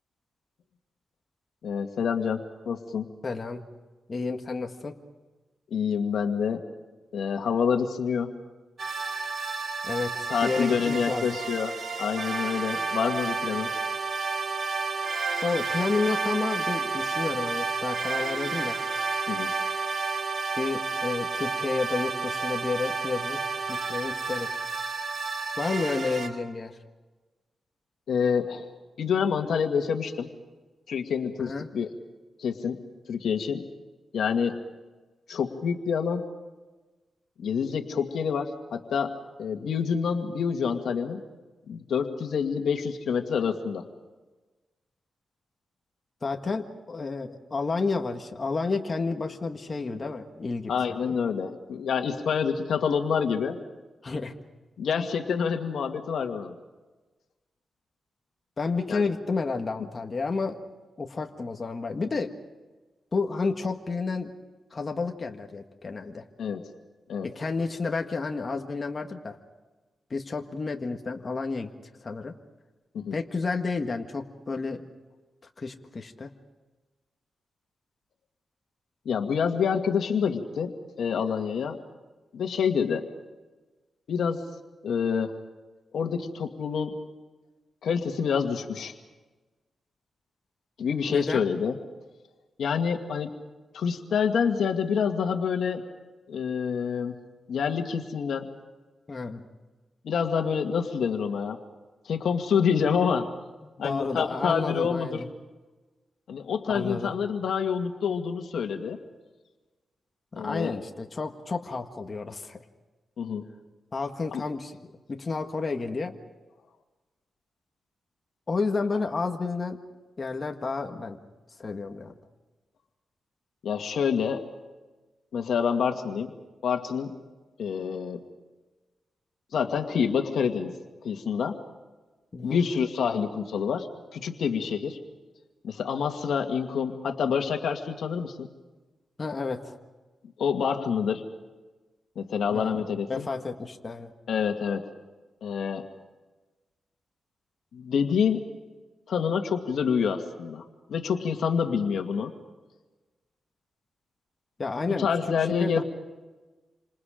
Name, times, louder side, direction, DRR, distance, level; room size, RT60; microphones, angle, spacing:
voice 1, 1.6-3.1 5.7-6.7 7.1-8.4 10.3-13.7 19.3-19.5 28.1-28.7 29.0-30.3 30.9-31.9 32.4-33.7 34.1-34.6 35.3-36.3 37.4-41.2 41.7-43.9 50.7-53.6 54.8-56.5 58.9-59.1 66.4-66.7 67.1-67.3 72.9-73.2 79.1-81.8 82.3-83.1 84.1-84.5 84.8-85.4 85.9-87.0 87.8-88.9 90.8-91.8 92.6-93.3 93.7-95.8 96.3-97.2 97.5-98.5 100.0-101.6 102.1-103.3 103.8-105.2 106.3-109.0 110.4-110.8 113.2-113.5 114.3-114.4 123.6-124.5 125.3-126.3 126.6-127.2 127.6-128.2 129.5-130.8 131.0-131.6 132.4-135.0 135.6-138.5 140.4-141.3 142.2-143.3 144.3-144.9 145.4-145.9 147.7-148.5 149.1-152.3 155.0-155.8, left 6 dB, 85° left, 5 dB, 1.9 m, -27 dB
voice 2, 3.2-3.6 4.1-5.0 9.8-11.4 15.4-18.8 20.6-23.4 23.7-24.5 25.6-26.8 31.4-31.7 46.2-51.0 54.0-54.3 58.6-60.6 61.0-62.3 63.1-64.3 64.7-66.3 67.2-69.4 70.1-71.7 72.0-72.3 73.1-74.9 75.6-76.3 91.1-91.4 99.1-99.4 103.6-105.3 106.7-107.1 110.3-112.6 113.9-116.2 118.5-119.8 120.2-121.2 121.6-122.1 132.3-132.6 139.2-139.8 142.5-142.8 143.1-144.1 154.6-155.1 155.4-155.8, left 4 dB, 35° left, 3 dB, 1.8 m, -31 dB
sound 1, 8.8-26.3, right 4 dB, 50° right, 2.7 m, -31 dB
28.5 x 26.5 x 5.1 m, 1.2 s
wide cardioid pair, 115°, 0 cm